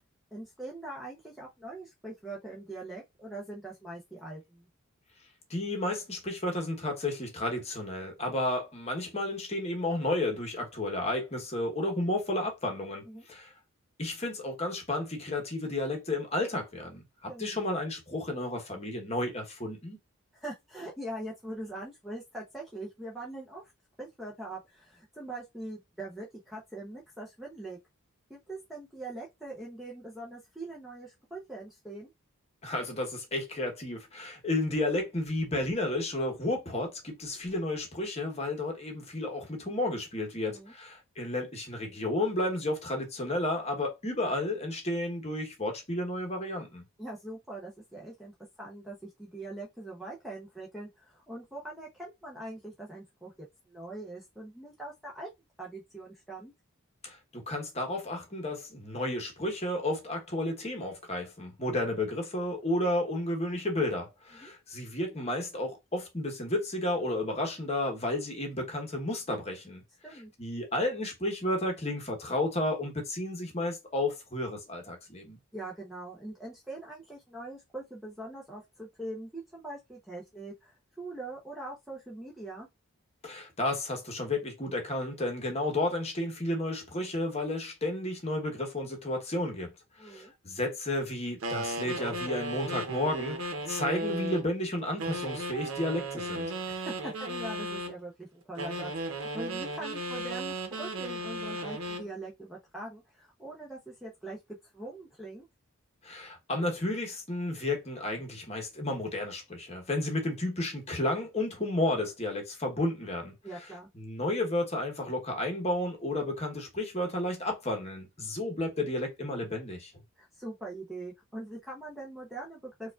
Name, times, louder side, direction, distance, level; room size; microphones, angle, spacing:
voice 1, 0.3-4.7 13.0-13.2 17.3-17.6 20.3-23.7 24.0-27.8 28.3-32.1 40.4-40.7 47.0-55.3 55.6-56.5 64.4-64.5 70.0-70.3 75.5-82.7 90.0-90.3 96.7-104.4 104.7-105.4 113.4-113.9 120.2-122.9, right 2 dB, ahead, 0.6 m, -42 dB
voice 2, 5.5-13.5 14.0-20.0 32.6-46.8 57.0-69.8 70.4-75.4 83.2-89.7 90.0-96.5 106.0-113.3 113.9-119.9, left 1 dB, 30° left, 1.0 m, -32 dB
sound 1, 91.4-94.5 95.0-98.0 98.6-102.1, right 1 dB, 75° right, 0.9 m, -35 dB
4.7 x 2.4 x 2.4 m
head